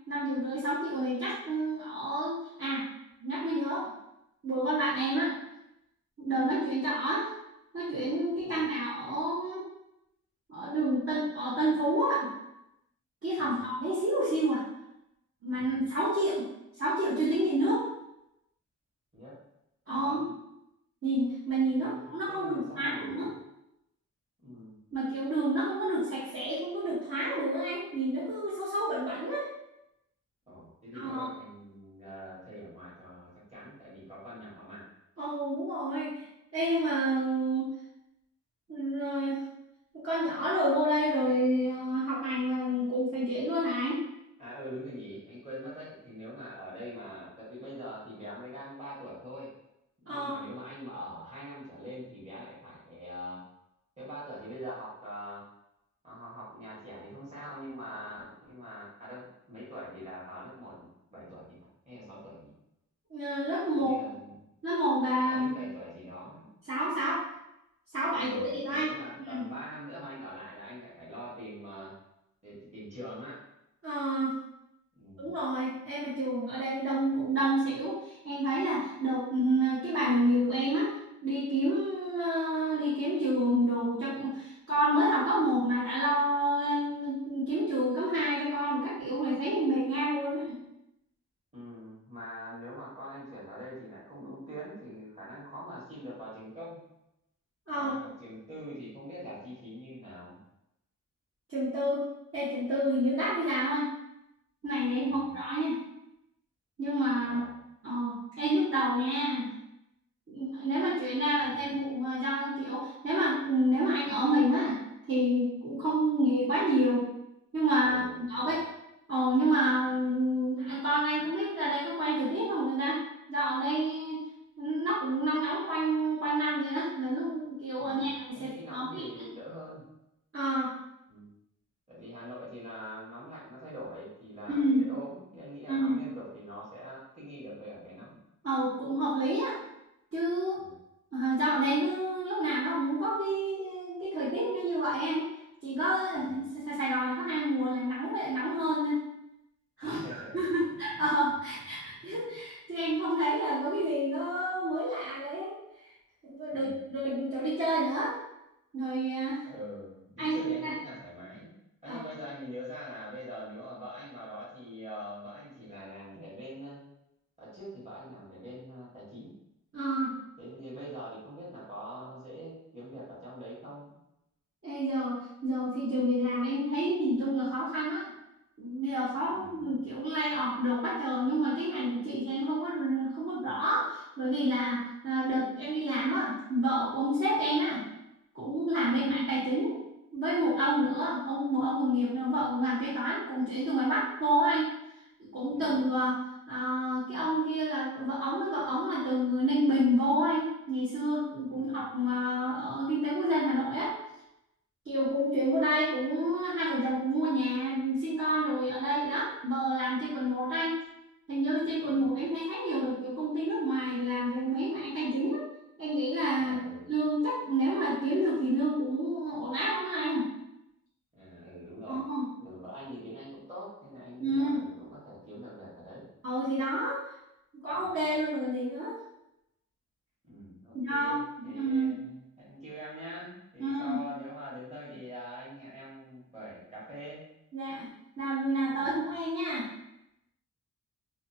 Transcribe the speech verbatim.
Năm triệu rưỡi, sáu triệu thì chắc, ừm, ở à, nhắc mới nhớ, bữa con bạn em á, đợt nó chuyển trọ á, nó chuyển cái căn nhà ở ở đường Tân ở Tân Phú á, cái phòng trọ bé xíu xiu à, mà sáu triệu, sáu triệu chưa tính tiền nước. Nhá. Ờ, Vãi. nhìn mà nhìn nó Ừm, nó thế không được thì xong thoáng nữa, rồi. Ừm. mà kiểu đường nó không có được sạch sẽ, không có được thoáng nữa anh, nhìn nó cứ xấu xấu bẩn bẩn á. Ồ, thế thì Ờ, thôi em ờ, thuê ở ngoài cho chắc chắn, tại vì có con nhỏ mà. ờ đúng rồi. Ê nhưng mà rồi, con nhỏ rồi vô đây rồi ờ, học hành là cũng phải chuyển luôn hả anh? À ừ đúng rồi nhỉ, anh quên mất đấy. Thì nếu mà ở đây mà tại vì bây giờ thì bé mới đang ba tuổi thôi. Nhưng Ờ, mà nếu mà anh mà ở hai năm trở lên thì bé lại phải uh, cái ba tuổi thì bây giờ học ờ, học, học nhà trẻ thì không sao, nhưng mà nhưng mà à đâu, mấy tuổi thì là vào lớp một, bảy tuổi thì phải hay là sáu tuổi nhỉ? lớp Hình như một, là lớp một sáu là đến bảy tuổi gì đó. sáu sáu sáu bảy tuổi Ờ gì đó thì anh. nếu mà Ừ. tầm ba năm nữa mà anh ở lại là anh lại phải lo tìm ờ, để tìm trường á. Ờ, Ừ. đúng rồi, em mà trường ở đây đông cũng đông xỉu. Em thấy là đợt ừ, cái bà đồng nghiệp của em á đi kiếm ờ, đi kiếm trường đồ cho con mới học cấp một mà đã lo ừ, kiếm trường cấp hai cho con rồi các kiểu này thấy mệt ngang luôn á. Ừ. Mà nếu mà con anh chuyển vào đây thì lại không đúng tuyến thì khả năng khó mà xin được vào trường công, Ờ, mà học trường tư thì không biết là chi phí như nào. trường tư, đây trường tư hình như đắt hay sao anh? Cái này thì em không Ừ. rõ nha. Nhưng mà Ồ. ờ, em nhức đầu nha, nếu mà chuyển ra là thêm phụ mà do kiểu nếu mà nếu mà anh ở mình á thì cũng không nghĩ quá nhiều, nhưng mà Ừ ở với dạ. ồ nhưng mà ừm, con anh không biết ra đây có quen thời tiết không người ta, do ở đây nó cũng nắng nóng quanh quanh năm vậy đó, là lúc kiểu ở nhà Ừ. phải Thế xịt thì áo nóng mát. thì đỡ hơn. Ờ. Ừ. Tại vì Hà Nội thì là nóng lạnh nó thay đổi thì Ừ. là dễ ốm, thì anh nghĩ là nóng Ừ. liên tục thì nó sẽ thích nghi được với cả cái nóng. Ờ cũng hợp lý á chứ. Ừ. À, do ở đây nó lúc nào nó cũng có cái cái thời tiết nó như vậy anh, chỉ có Ừ. Sài Sài Gòn là có hai mùa là nắng với lại nóng hơn thôi. Ờ, chứ em không thấy là có cái gì nó mới lạ đấy hết. rồi Ừ. rồi chỗ đi chơi nữa rồi à, Ừ, đi anh chơi thì anh thích là thoải mái. À, ờ, mà bây giờ anh mới nhớ ra là bây giờ nếu mà vợ anh vào đó thì ờ, vợ anh thì là làm về bên ờ, ở trước thì vợ anh làm về bên ờ, tài chính. ờ, Thế thì bây giờ thì không biết là có dễ kiếm việc ở trong đấy không? Ê, giờ giờ thị trường việc làm em thấy nhìn chung là khó khăn á, bây giờ khó, Ừ. kiểu lay off đồ quá trời, nhưng mà cái ngành của chị thì em không có không có rõ, bởi vì là à, đợt em đi làm á, vợ của ông sếp em á cũng làm bên mảng tài chính, với một ông nữa, ông một ông đồng nghiệp nữa vợ cũng làm kế toán, cũng chuyển từ ngoài Bắc vô á anh, cũng từ Ừ. à, à, cái ông kia là vợ ông với vợ ông là từ Ninh Bình vô á anh, ngày xưa cũng Ừ. học à, ở kinh tế quốc dân Hà Nội á, Kiều cũng chuyển vô đây, cũng hai vợ chồng cũng mua nhà sinh con rồi ở đây vậy đó, vợ làm trên quận một anh, hình như trên quận một Ừ. em thấy khá nhiều là kiểu công ty nước ngoài làm về mấy mảng tài chính á. Em nghĩ là À ừ. lương chắc nếu mà kiếm được thì lương cũng ổn áp lắm á anh. À ừ đúng Ờ. rồi. Ừ, vợ anh thì tiếng Anh cũng tốt nên là anh nghĩ là Ừ. ừ, cũng có thể kiếm được việc ở đấy. Ừ thì đó, quá Ừ. ok luôn rồi còn gì nữa. Ừ, ok. Do ừ. Thế thank you em nhá. Ừ. Thì sau nếu mà đến nơi thì à, anh hẹn em buổi cà phê. Dạ, nào nào tới Ừ. hú em nha.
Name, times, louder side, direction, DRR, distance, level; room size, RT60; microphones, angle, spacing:
voice 1, 0.1-2.9 3.2-3.9 4.4-5.4 6.2-7.3 7.7-9.6 10.5-12.3 13.2-14.6 15.4-16.5 16.8-17.8 19.9-20.2 21.0-23.3 24.9-29.5 30.9-31.3 35.2-36.2 36.5-37.7 38.7-39.4 40.0-44.0 50.1-50.4 63.1-64.0 64.6-65.5 66.7-67.2 67.9-68.9 69.3-69.4 73.8-74.3 75.2-80.9 81.2-90.6 97.7-98.0 101.5-102.0 102.3-103.9 104.6-105.8 106.8-107.4 107.8-109.5 110.3-114.8 115.1-117.1 117.5-118.6 119.1-123.0 123.3-124.2 124.6-129.3 130.3-130.7 134.5-134.9 135.7-136.0 138.4-139.5 140.1-140.6 141.1-145.3 145.6-149.0 149.8-155.6 156.2-158.1 158.7-159.4 160.2-160.7 161.9-162.0 169.7-170.2 174.6-178.1 178.6-187.8 188.3-189.8 190.1-194.7 195.3-196.2 196.5-203.9 204.9-210.8 211.3-215.4 215.8-216.6 216.8-220.3 221.9-222.2 224.2-224.6 226.2-227.0 227.6-229.0 230.7-232.0 233.6-234.0 237.5-237.9 238.2-239.7, right 1 dB, 45° right, -10 dB, 0.8 m, -29 dB
voice 2, 19.9-20.2 21.7-22.0 22.3-23.4 24.4-24.8 30.5-34.9 44.4-49.5 50.0-53.4 54.0-55.4 56.0-61.6 61.9-62.5 63.7-64.3 65.2-66.5 68.1-71.9 72.4-73.4 75.0-75.3 91.5-96.8 97.7-100.4 105.0-105.4 107.2-107.6 111.6-111.8 117.8-118.6 127.8-129.8 131.1-131.3 131.9-138.2 140.6-140.7 146.1-146.4 149.8-150.5 150.9-151.1 151.7-152.4 156.5-156.8 159.4-161.5 161.8-166.8 167.4-169.3 170.4-174.0 179.3-179.8 188.9-189.1 195.5-195.7 201.5-201.8 211.8-212.1 216.4-216.9 221.1-222.0 222.4-226.0 227.7-228.0 230.2-237.2 238.7-239.0, equal, 20° right, -8 dB, 1.3 m, -44 dB
2.7 x 2.3 x 2.6 m, 0.83 s
wide cardioid pair, 130°, 31 cm